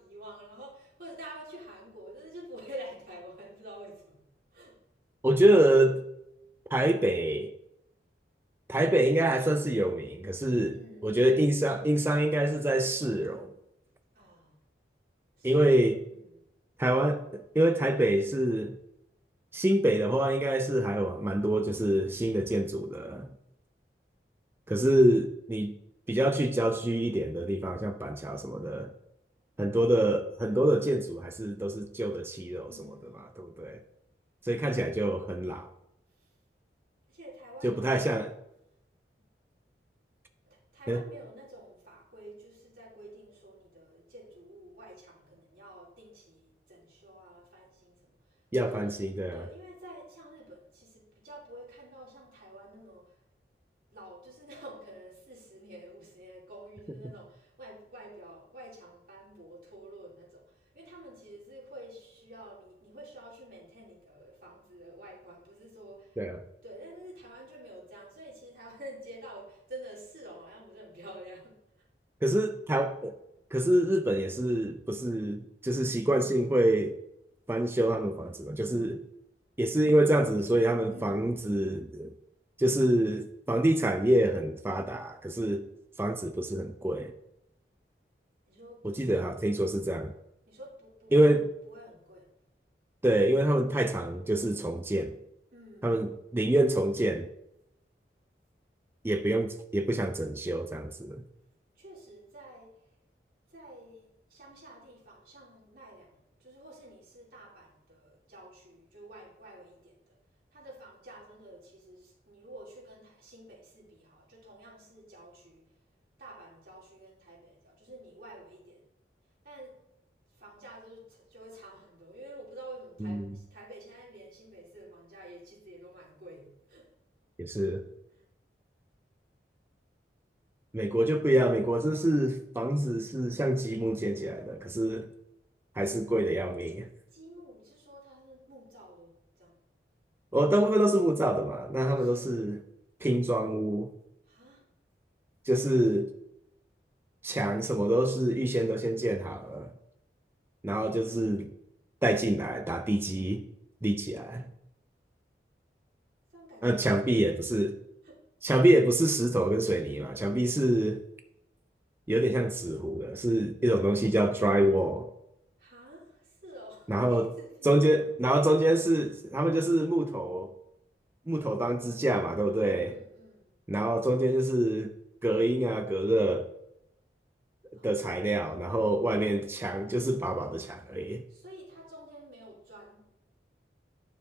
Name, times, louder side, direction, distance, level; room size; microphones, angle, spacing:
voice 1, 0.0-4.2 4.5-4.7 10.7-11.2 14.1-14.6 15.4-15.7 16.1-16.5 32.7-33.4 36.2-36.3 37.1-38.2 40.4-48.9 49.3-53.1 53.9-66.2 66.6-71.6 80.9-81.4 88.5-89.2 89.6-89.7 90.5-92.3 95.5-96.1 101.7-102.7 103.5-110.2 110.5-115.6 116.2-118.8 119.4-119.8 120.4-126.9 128.2-128.3 137.1-139.6 141.8-142.3 144.3-144.6 156.3-156.9 157.5-157.6 158.0-158.2 165.6-167.7 169.0-169.1 172.7-173.5 177.7-178.0 178.5-179.0 181.3-183.1, right 1 dB, 55° right, 3.0 m, -49 dB
voice 2, 5.2-6.0 6.7-7.5 8.7-10.8 11.0-13.5 15.4-16.0 16.8-18.8 19.5-23.3 24.7-25.7 26.1-28.9 29.6-32.8 33.4-33.8 34.4-35.7 37.6-38.3 40.9-41.0 48.5-49.4 66.2-66.4 72.2-73.2 73.5-76.9 77.5-79.0 79.6-82.1 82.6-85.6 86.0-87.1 88.8-90.1 91.1-91.4 93.0-95.1 95.8-97.3 99.0-101.2 123.0-123.4 127.4-127.8 130.7-135.1 135.8-136.9 140.3-142.6 143.0-143.9 145.5-146.1 147.2-149.7 150.6-151.5 152.0-153.4 153.8-154.5 156.6-157.8 158.4-161.0 162.1-165.1 166.9-167.3 167.6-170.5 171.3-172.9 173.7-174.9 175.2-176.5 177.8-181.2, right 1 dB, 15° right, 0.4 m, -26 dB
9.2 x 7.0 x 2.7 m
head